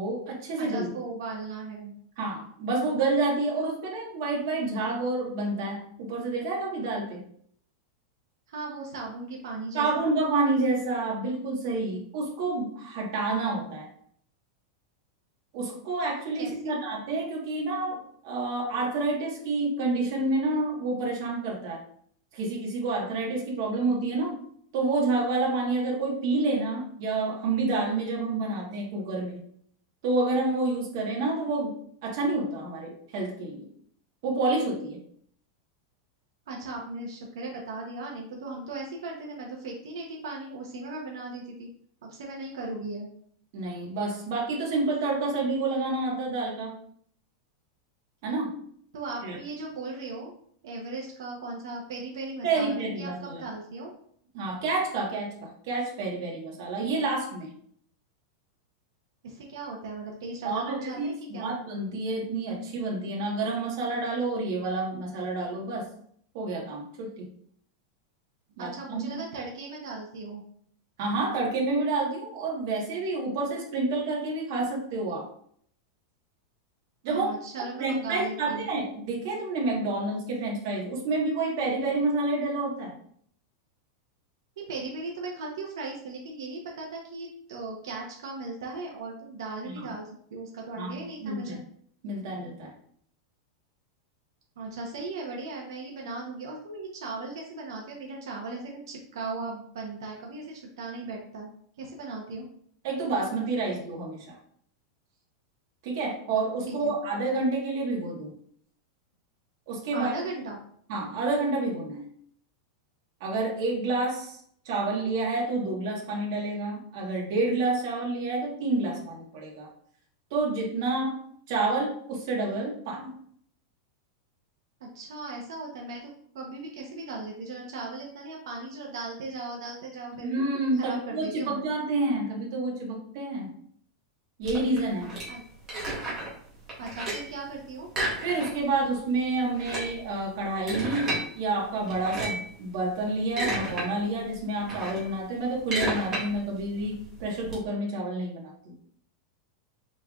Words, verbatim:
अच्छे से अच्छा, गल उसको उबालना है। हाँ, बस वो गल जाती है और उसपे ना एक व्हाइट व्हाइट झाग और बनता है, ऊपर से देखा है कभी दाल पे? हाँ, वो साबुन के पानी जैसा। साबुन का पानी जैसा, बिल्कुल सही। उसको हटाना होता है। उसको एक्चुअली इसलिए कैसे? हटाते हैं क्योंकि ना आर्थराइटिस की कंडीशन में ना वो परेशान करता है। किसी किसी को आर्थराइटिस की प्रॉब्लम होती है ना, तो वो झाग वाला पानी अगर कोई पी लेना, या हम भी दाल में जब हम बनाते हैं कुकर में, तो अगर हम वो यूज करें ना तो वो अच्छा नहीं होता हमारे हेल्थ के लिए। वो पॉलिश होती है। अच्छा, आपने शुक्र है बता दिया, नहीं तो, तो हम तो ऐसे ही करते थे, मैं तो फेंकती नहीं थी पानी, उसी में मैं बना देती थी। अब से मैं नहीं करूंगी है। नहीं, बस बाकी तो सिंपल तड़का सभी को लगाना आता है दाल का, है ना। तो आप ये जो बोल रहे हो, एवरेस्ट का कौन सा पेरी पेरी पेरी मसाला, पेरी ये आप कब मसाला। डालती हो? हाँ, कैच का कैच का कैच पेरी पेरी मसाला, ये लास्ट में। इससे क्या होता है, मतलब टेस्ट अलग और हो जाता जैसी है कि क्या? स्वाद बनती है, इतनी अच्छी बनती है ना। गरम मसाला डालो और ये वाला मसाला डालो, बस हो गया काम, छुट्टी। बाकी अच्छा, मुझे लगा हम- तड़के में डालती हो। हाँ हाँ, तड़के में भी डालती हूँ और वैसे भी ऊपर से स्प्रिंकल करके भी खा सकते हो आप। जब हम हाँ चलो, मैं फ्रेंच मंगा फ्राइज लेती खाते हूँ। हैं, देखे हैं तुमने मैकडोनल्ड्स के फ्रेंच फ्राइज, उसमें भी वही पेरी पेरी मसाला ही डला होता है। नहीं, पेरी पेरी तो मैं खाती हूँ फ्राइज में, लेकिन ये नहीं पता था कि तो कैच का मिलता है और तुम दाल में भी हाँ डाल सकती हो, उसका तो हाँ, आइडिया ही नहीं था मिलता मुझे। है, मिलता है मिलता है। अच्छा सही है, बढ़िया है, मैं ये बना दूंगी। और तुम ये चावल कैसे बनाते हो? मेरा चावल ऐसे एकदम चिपका हुआ बनता है, कभी ऐसे छुट्टा नहीं बैठता। कैसे बनाती हो? एक तो बासमती राइस लो हमेशा, ठीक है, और उसको ठीक है। आधे घंटे के लिए भिगो दो। उसके आधा बाद, घंटा? हाँ, आधा घंटा भिगोना है। अगर एक ग्लास चावल लिया है तो दो ग्लास पानी डलेगा। अगर डेढ़ ग्लास चावल लिया है तो तीन ग्लास पानी पड़ेगा। तो जितना चावल उससे डबल पानी। अच्छा ऐसा होता है, मैं तो कभी भी कैसे भी डाल देती हूँ। चलो चावल इतना नहीं, आप पानी चलो डालते जाओ डालते जाओ, फिर हम्म खराब तभी कर तो वो देती हूँ। चिपक जाते हैं, तभी तो वो चिपकते हैं। यही रीजन है। अ- अच्छा, फिर क्या करती हो? फिर उसके बाद उसमें हमने अ, कढ़ाई ली, या आपका बड़ा सा बर्तन लिया है, भगोना लिया, जिसमें आप चावल बनाते हो। मैं तो खुले बनाती हूँ, मैं कभी भी प्रेशर कुकर में चावल नहीं बनाती।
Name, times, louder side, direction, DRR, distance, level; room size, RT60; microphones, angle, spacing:
voice 1, 0.0-0.9 2.2-7.2 9.7-13.9 15.5-21.8 22.3-24.4 24.7-29.4 30.0-31.7 32.0-33.7 34.2-35.0 43.5-46.7 48.2-48.5 49.2-49.4 52.4-53.4 54.3-57.5 60.4-65.9 66.3-67.3 68.6-69.2 71.0-75.3 77.0-77.3 77.8-82.9 89.6-89.9 90.7-91.6 92.0-92.7 102.8-104.3 105.8-108.3 109.7-110.1 110.9-112.0 113.2-114.4 114.6-119.7 120.3-121.1 121.5-123.1 130.2-133.5 134.4-135.2 138.2-148.5, right 2 dB, 45° right, -2 dB, 1.4 m, -29 dB
voice 2, 0.6-2.0 8.5-10.1 16.3-16.8 36.5-41.7 42.0-43.1 48.9-50.3 50.6-53.9 59.2-61.5 68.6-70.4 77.1-78.7 84.6-91.6 94.6-101.5 101.8-102.5 106.7-107.0 109.9-110.6 124.8-130.3 130.7-131.6 135.3-135.4 136.8-137.9, right 3 dB, 80° right, 0 dB, 0.9 m, -37 dB
sound 1, 134.4-136.4 136.7-137.4 137.9-138.8 139.0-139.1 139.5-141.2 141.9-142.5 143.0-143.9 144.2-147.5, right 2 dB, 15° right, 1.4 m, -32 dB
6.0 x 3.2 x 2.4 m, 0.63 s
supercardioid pair, 175°, 2 cm